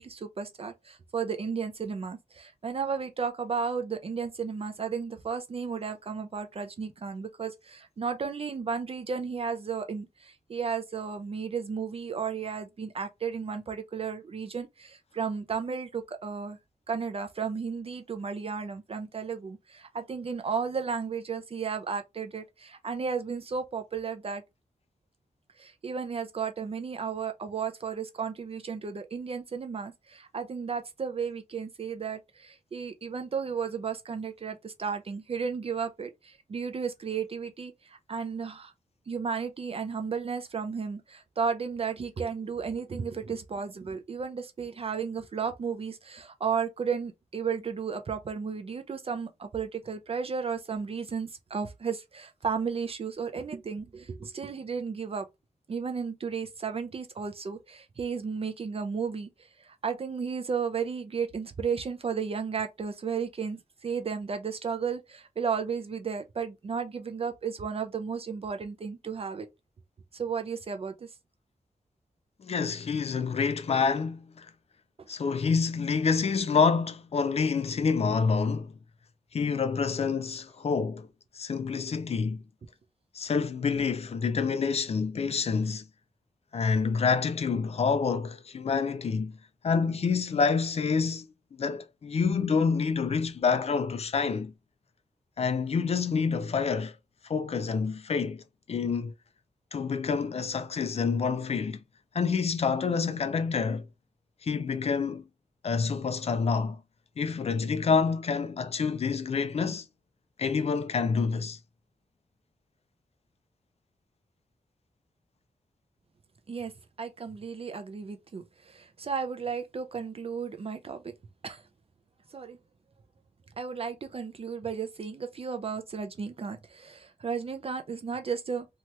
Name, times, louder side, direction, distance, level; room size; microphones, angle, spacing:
voice 1, 0.0-16.6 16.9-24.4 25.6-38.7 39.1-55.3 55.7-69.5 70.1-71.1 75.0-75.1 116.5-116.7 117.0-121.0 121.4-121.6 122.3-122.6 123.6-128.7, right 6 dB, 40° right, 0.4 m, -34 dB
voice 2, 72.4-74.5 75.1-78.7 79.3-81.1 81.3-82.4 83.1-85.9 86.5-89.4 89.6-91.3 91.6-94.5 95.4-97.0 97.3-98.4 98.7-99.1 99.7-101.8 102.1-103.9 104.4-105.2 105.6-106.8 107.2-109.9 110.4-111.6, left 5 dB, 45° left, 0.4 m, -27 dB
2.8 x 2.3 x 3.0 m
wide cardioid pair, 165°, 15 cm